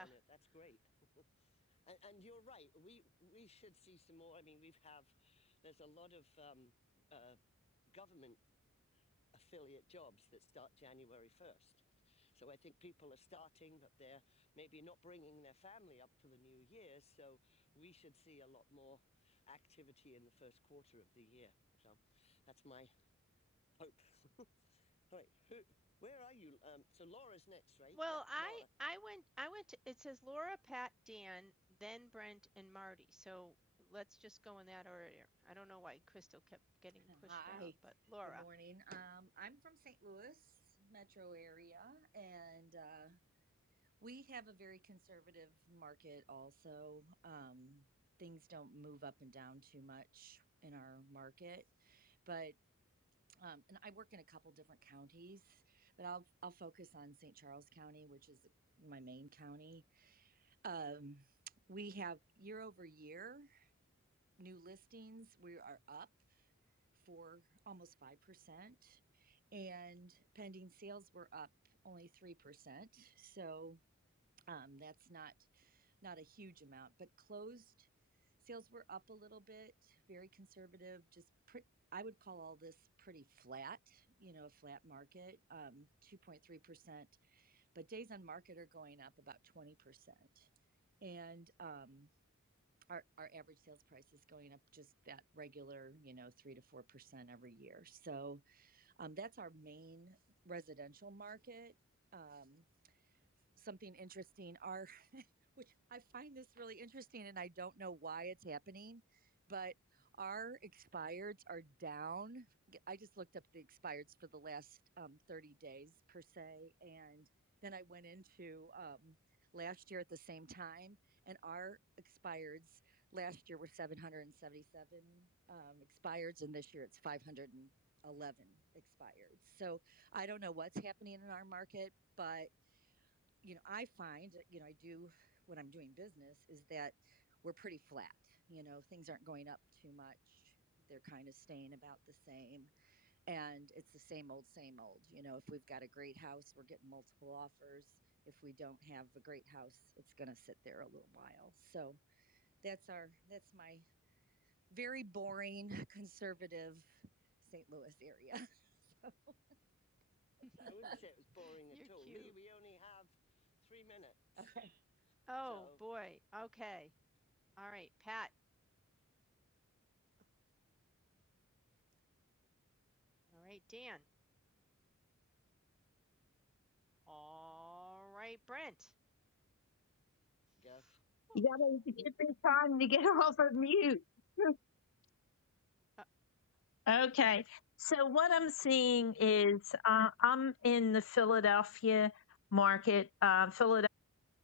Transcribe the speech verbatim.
That's great. and, and you're right. We we should see some more. I mean, we have there's a lot of um, uh, government affiliate jobs that start January first. So I think people are starting, but they're maybe not bringing their family up for the new year. So we should see a lot more activity in the first quarter of the year. So that's my hope. All right, who? Where are you? Um, so Laura's next, right? Well, I I went I went to, it says Laura, Pat, Dan, then Brent and Marty. So let's just go in that order. I don't know why Crystal kept getting pushed Hi. out, but Laura. Good morning. Um, I'm from Saint Louis metro area, and uh, we have a very conservative market also. Um, things don't move up and down too much in our market, but um, and I work in a couple different counties. But I'll I'll focus on Saint Charles County, which is my main county. Um, we have year over year new listings. We are up for almost five percent, and pending sales were up only three percent. So um, that's not not a huge amount. But closed sales were up a little bit. Very conservative. Just pretty. I would call all this pretty flat, you know, a flat market, um, two point three percent, but days on market are going up about twenty percent. And um, our, our average sales price is going up just that regular, you know, three to four percent every year. So um, that's our main residential market. Um, something interesting are, which I find this really interesting and I don't know why it's happening, but our expireds are down. I just looked up the expireds for the last um, thirty days per se. And then I went into um, last year at the same time. And our expireds last year were seven hundred seventy-seven um, expireds. And this year it's five hundred eleven expireds. So I don't know what's happening in our market. But, you know, I find, you know, I do when I'm doing business is that we're pretty flat. You know, things aren't going up too much. They're kind of staying about the same. And it's the same old, same old. You know, if we've got a great house, we're getting multiple offers. If we don't have a great house, it's going to sit there a little while. So that's our, that's my very boring, conservative Saint Louis area. So. I wouldn't say it was boring You're at all. We, we only have three minutes. Okay. Oh, so. boy. Okay. All right, Pat. All right, Dan. All right, Brent. Yes. You gotta get this time to get off of mute. Okay, so what I'm seeing is uh, I'm in the Philadelphia market. Uh, Philadelphia.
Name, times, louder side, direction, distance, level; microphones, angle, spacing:
voice 1, 0.0-0.8 1.9-6.7 7.1-7.4 7.9-8.4 9.3-11.6 12.1-21.5 21.8-23.0 23.8-24.3 24.7-25.6 26.0-28.7 160.7-163.1 163.4-164.5 165.5-165.8 180.6-180.8, left 3 dB, 30° left, 3.1 m, -60 dB
voice 2, 27.9-31.5 31.8-38.5 160.4-160.7 161.4-162.3 165.3-166.9 167.6-168.3 173.3-174.0 177.1-178.9 181.3-181.4, equal, 5° right, 1.9 m, -51 dB
voice 3, 37.1-37.8 38.2-40.4 40.8-43.2 44.0-47.9 48.2-52.5 53.4-58.5 58.8-61.3 61.7-63.7 64.4-66.1 67.0-71.5 71.8-73.8 74.5-77.9 78.5-81.6 81.9-90.5 91.0-92.1 92.9-100.2 100.4-101.7 102.1-102.6 103.6-105.3 105.6-117.3 117.6-119.2 119.5-121.0 121.3-121.8 122.0-127.7 128.0-128.6 129.0-131.9 132.2-132.5 133.4-140.5 140.9-147.9 148.3-149.8 150.2-153.8 154.7-157.0 157.5-158.6 159.0-159.1 160.6-161.0 164.4-164.8, right 4 dB, 45° right, 1.5 m, -51 dB
voice 4, 181.4-184.0 184.4-184.6 186.9-192.1 192.5-193.9, left 7 dB, 65° left, 0.5 m, -31 dB
head